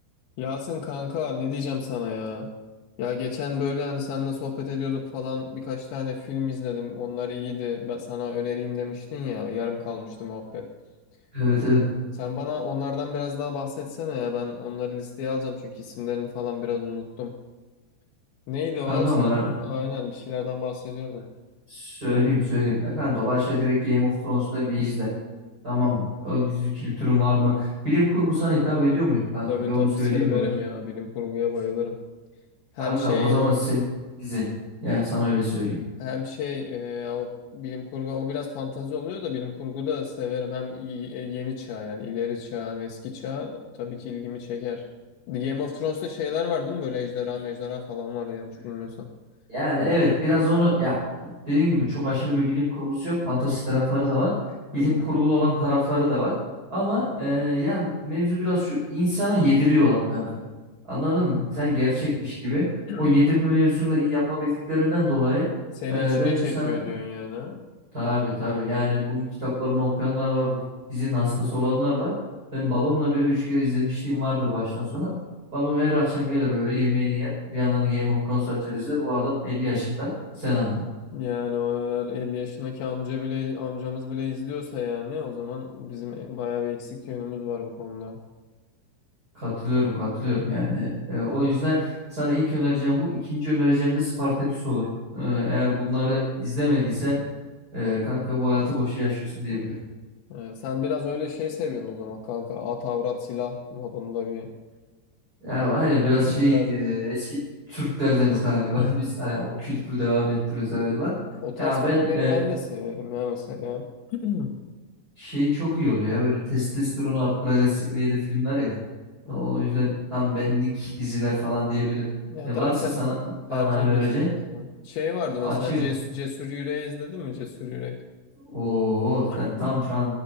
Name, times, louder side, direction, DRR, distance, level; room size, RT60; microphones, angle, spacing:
voice 1, 0.4-2.5 3.0-10.7 12.2-17.3 18.5-21.3 29.5-32.0 32.7-33.6 36.0-44.8 45.3-49.1 54.7-55.1 62.9-63.2 65.8-67.6 81.1-88.2 100.3-104.5 106.4-106.8 108.7-109.5 111.4-114.6 119.3-119.7 122.3-123.0 123.5-124.1 124.5-128.0 129.3-129.8, left 7 dB, 85° left, -1 dB, 3.6 m, -31 dB
voice 2, 11.3-11.8 18.9-19.6 21.7-25.1 25.6-30.5 32.8-33.8 34.2-34.5 34.8-35.8 49.5-51.0 51.5-54.3 54.7-56.3 56.7-60.3 60.9-62.6 63.0-65.5 65.9-66.8 67.9-70.6 70.9-72.1 72.5-75.2 75.5-80.8 89.3-94.9 95.1-97.2 97.7-99.7 105.4-107.4 107.7-111.1 111.6-112.4 115.2-118.7 119.2-122.1 122.4-123.1 123.5-124.3 125.4-125.8 128.4-130.1, left 2 dB, 20° right, -9 dB, 6.7 m, -24 dB
18.5 x 11.0 x 5.6 m, 1.2 s
omnidirectional pair, 5.0 m